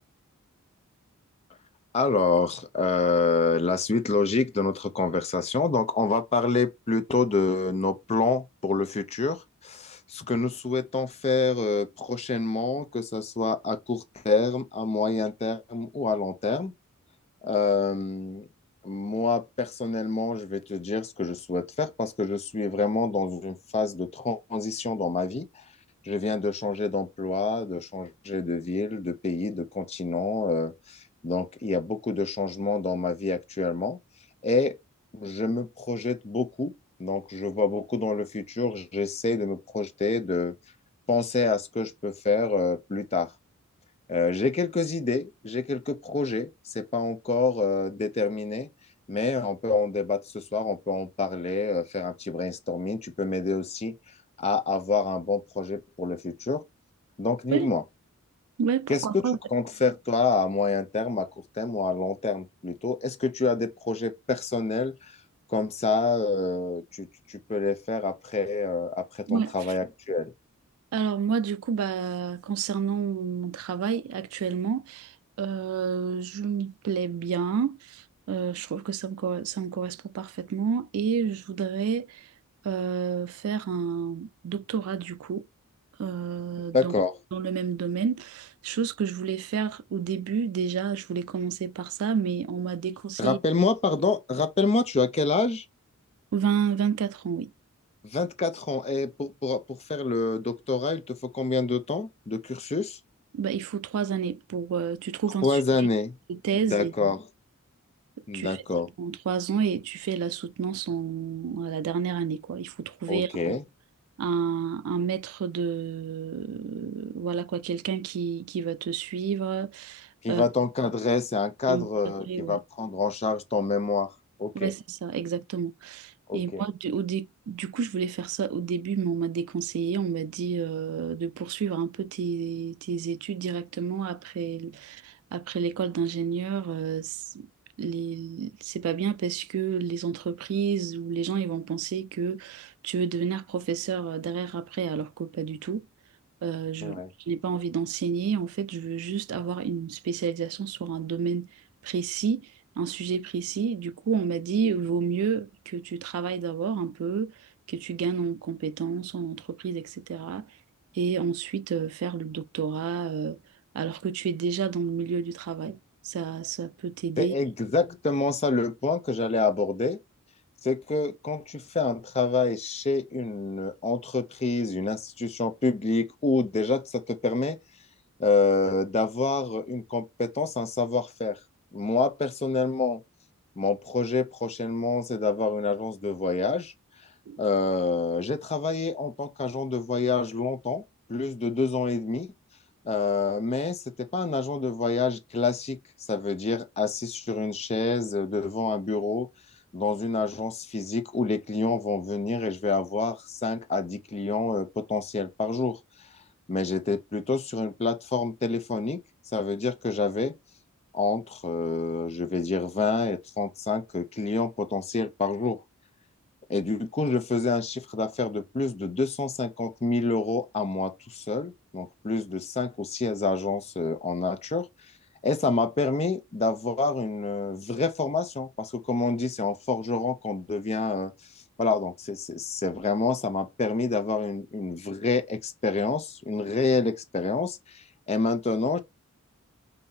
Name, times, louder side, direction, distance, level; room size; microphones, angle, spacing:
voice 1, 1.9-16.7 17.4-18.5 18.8-25.6 26.0-34.0 34.4-34.8 35.1-36.7 37.0-40.5 41.1-43.3 44.1-48.7 49.1-53.9 54.4-56.6 57.2-57.8 58.9-59.2 59.5-61.3 61.6-64.9 65.5-70.3 86.7-87.1 93.2-95.6 98.0-103.0 105.4-106.1 106.5-107.2 108.3-108.9 113.1-113.6 120.2-124.1 124.4-124.7 126.3-126.6 146.8-147.1 167.2-170.0 170.6-177.6 178.2-181.4 181.7-183.0 183.6-186.7 187.4-190.8 191.1-192.3 192.8-195.8 196.1-199.3 199.7-205.8 206.5-209.0 209.3-210.3 210.9-215.6 216.5-224.7 225.2-231.1 231.6-237.8 238.1-238.8, left 4 dB, 30° left, 0.5 m, -27 dB
voice 2, 58.6-59.4 69.3-69.5 70.9-75.1 75.4-82.3 82.6-85.5 86.0-86.9 87.3-93.4 96.3-97.5 103.3-105.9 106.3-107.1 108.3-108.6 109.0-113.6 114.2-120.5 121.7-122.6 124.5-137.5 137.8-145.8 146.4-151.5 151.8-152.4 152.8-157.3 157.7-160.5 160.9-163.4 163.7-165.8 166.0-167.3 187.3-187.4, right 7 dB, 75° right, 0.3 m, -30 dB
5.4 x 2.7 x 2.6 m
head